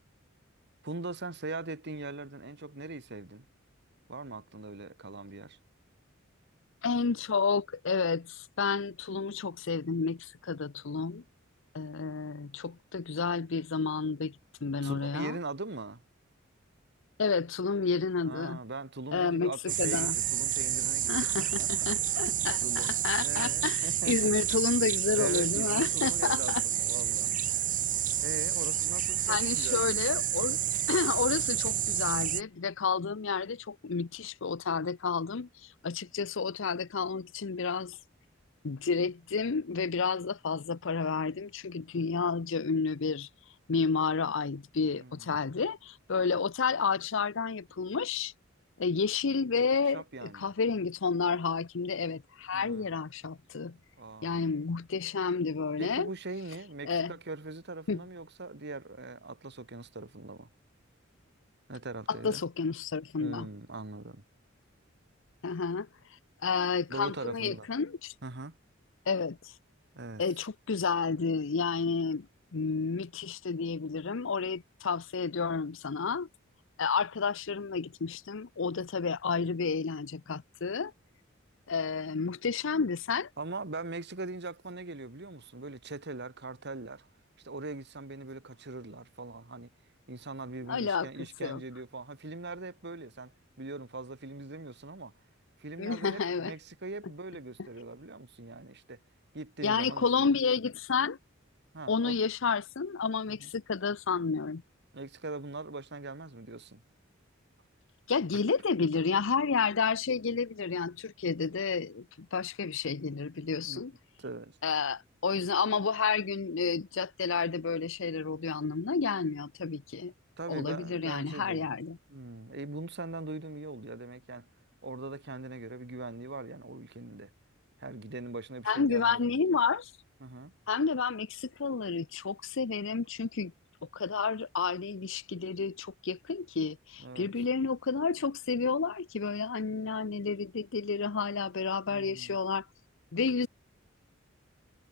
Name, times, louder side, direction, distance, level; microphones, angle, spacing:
voice 1, 0.8-3.5 4.1-5.6 14.8-16.0 18.2-22.3 22.6-23.0 23.2-24.3 25.2-27.3 28.2-30.0 44.9-45.4 49.7-50.5 52.5-52.9 54.0-54.5 55.8-60.5 61.7-62.4 63.2-64.2 66.9-67.7 68.2-68.5 69.9-70.2 83.4-87.1 87.4-89.7 90.1-95.1 95.6-99.0 99.3-100.3 101.7-102.2 103.3-103.5 104.9-106.8 113.6-113.8 114.2-114.6 120.4-121.7 122.1-124.5 124.8-127.3 127.8-129.4 130.2-130.5 137.0-137.3 141.9-142.4, right 3 dB, 60° right, 2.0 m, -41 dB
voice 2, 6.8-11.2 11.7-15.4 17.2-18.6 19.1-19.5 19.8-20.2 21.1-26.6 29.3-30.6 30.9-38.0 38.6-43.3 43.7-48.3 48.8-53.8 54.2-56.1 56.8-57.1 57.9-58.0 62.1-63.5 65.4-65.9 66.4-68.1 69.1-69.6 70.2-72.3 72.5-76.3 76.8-80.9 81.7-83.3 90.7-91.1 91.4-91.6 95.8-96.5 99.6-101.2 101.9-104.6 108.1-112.0 112.3-113.9 114.6-120.1 120.5-122.0 128.7-129.9 130.7-133.5 133.9-142.7 143.1-143.5, left 5 dB, 70° left, 0.7 m, -30 dB
sound 1, 19.7-32.4, right 11 dB, 40° right, 1.3 m, -30 dB
head